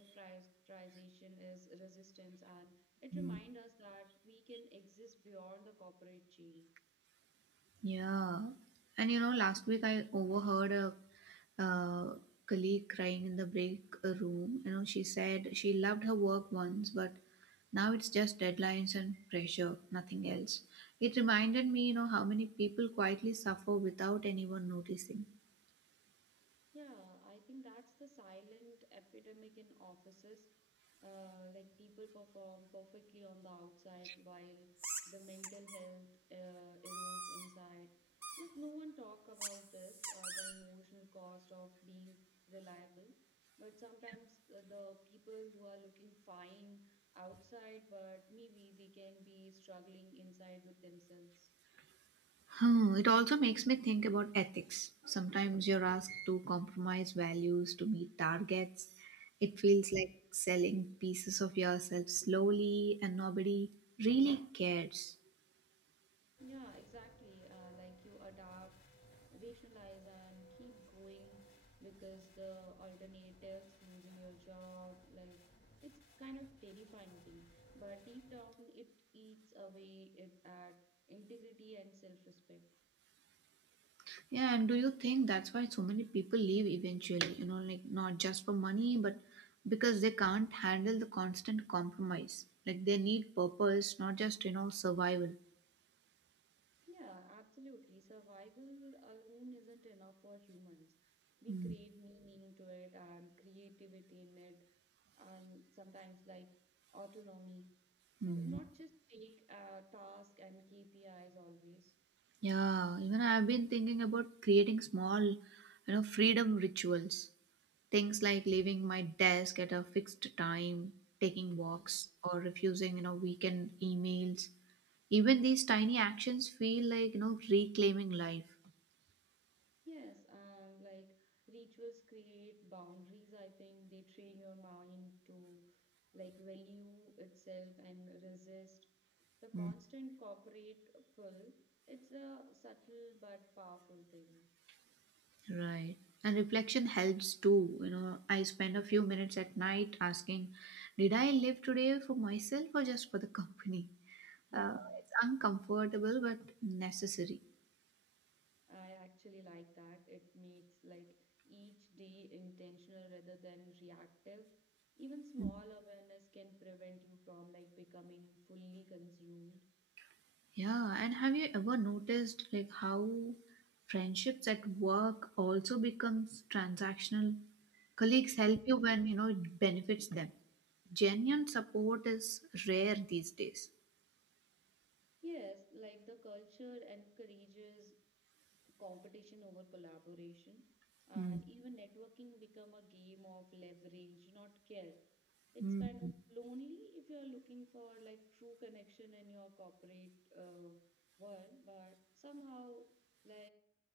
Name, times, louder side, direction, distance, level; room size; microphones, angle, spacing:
voice 1, 0.0-2.7 3.0-6.7 26.7-30.5 31.0-34.7 35.1-37.9 38.4-42.2 42.5-43.1 43.6-51.5 59.6-60.0 66.4-68.7 69.3-75.4 75.8-80.8 81.1-82.7 96.9-101.1 101.4-104.7 105.1-106.5 106.9-107.7 108.3-111.9 121.7-121.9 129.8-135.9 136.1-138.8 139.4-141.6 141.9-144.5 154.5-154.9 158.7-164.5 165.0-169.6 185.2-188.0 188.8-190.7 191.1-195.0 195.5-200.8 201.2-202.9 203.2-203.5, right 1 dB, 35° right, 1.1 m, -55 dB
voice 2, 7.8-8.6 9.0-11.0 11.3-12.2 12.5-17.1 17.7-25.3 34.1-34.2 52.5-58.7 59.0-60.1 60.3-63.7 64.0-65.1 84.1-95.4 101.5-101.7 108.2-108.6 112.4-117.3 117.9-120.9 121.2-124.5 125.1-128.4 139.5-139.7 145.5-146.0 146.2-157.4 165.4-165.5 170.6-173.4 173.9-177.4 178.0-180.3 180.9-183.7 191.2-191.4 195.6-196.1, right 5 dB, 75° right, 0.4 m, -35 dB
sound 1, 34.8-35.8 36.8-37.5 38.2-38.4 39.4-40.5, right 3 dB, 15° right, 1.6 m, -46 dB
sound 2, 66.4-78.4, right 1 dB, 60° left, 3.3 m, -65 dB
19.5 x 17.0 x 2.6 m
head